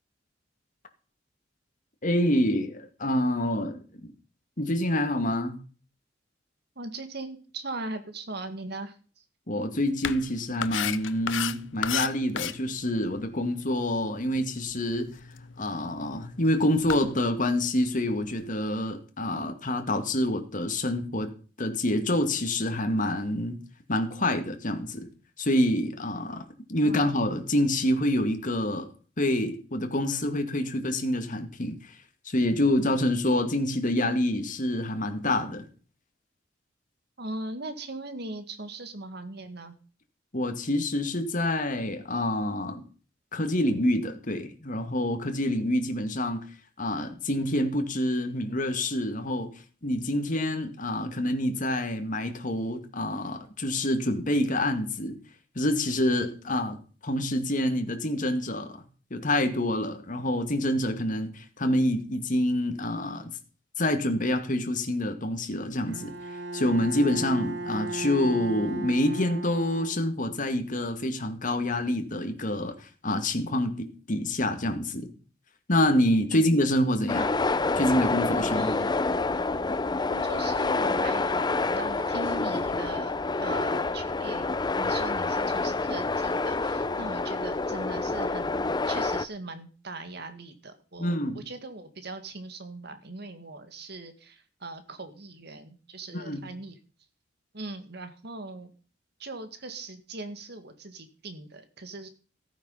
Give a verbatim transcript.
哎，嗯、你最近还好吗？我最近做还还不错，你呢？我最近其实还蛮蛮压力的，就是我的工作，因为其实，呃，因为工作的关系，所以我觉得啊、呃它导致我的生活的节奏其实还蛮蛮快的这样子，所以啊、呃因为刚好近期会有一个会我的公司会推出一个新的产品，所以也就造成说近期的压力是还蛮大的。嗯，那请问你从事什么行业呢？我其实是在啊、呃科技领域的，对，然后科技领域基本上啊、今天不知明日事，然后你今天啊、可能你在埋头啊、就是准备一个案子，可是其实啊、同时间你的竞争者有太多了，然后竞争者可能他们已已经啊、在准备要推出新的东西了，这样子。所以我们基本上啊、就每一天都生活在一个非常高压力的一个啊、情况底底下这样子。那你最近的生活怎样？最近的工作生活？就是还好，我听你的呃举例，你说你是从事科技的，那我觉得真的是很，确实是蛮大压力的。我我嗯觉得我比较轻松吧，因为我是呃口译员，就是嗯翻译。嗯，然后就这个时间是我自己定的，可是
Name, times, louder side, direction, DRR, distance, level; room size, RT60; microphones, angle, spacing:
voice 1, 2.0-4.1 4.6-5.6 9.5-15.1 15.6-21.3 21.6-23.6 23.9-25.1 25.4-28.9 29.2-31.9 32.3-35.7 40.3-42.8 43.3-46.4 46.8-49.5 49.8-55.2 55.6-58.8 59.1-63.3 63.8-66.1 66.5-75.1 75.7-77.3 77.8-78.7 91.0-91.5 96.1-96.5, left 1 dB, 45° left, 6 dB, 2.1 m, -27 dB
voice 2, 6.8-9.0 26.8-27.1 37.2-39.8 76.3-76.4 78.5-78.9 80.1-83.1 83.4-84.5 84.8-96.8 97.5-98.7 99.2-102.1, right 2 dB, 60° right, 9 dB, 2.1 m, -39 dB
Papaya sound, 10.0-18.5, left 8 dB, 85° left, 0.8 m, -37 dB
Bowed string instrument, 65.9-70.4, right 2 dB, 80° right, 1.5 m, -36 dB
sound 1, 77.1-89.2, left 3 dB, 25° left, 0.6 m, -27 dB
15.0 x 9.1 x 5.7 m, 0.38 s
head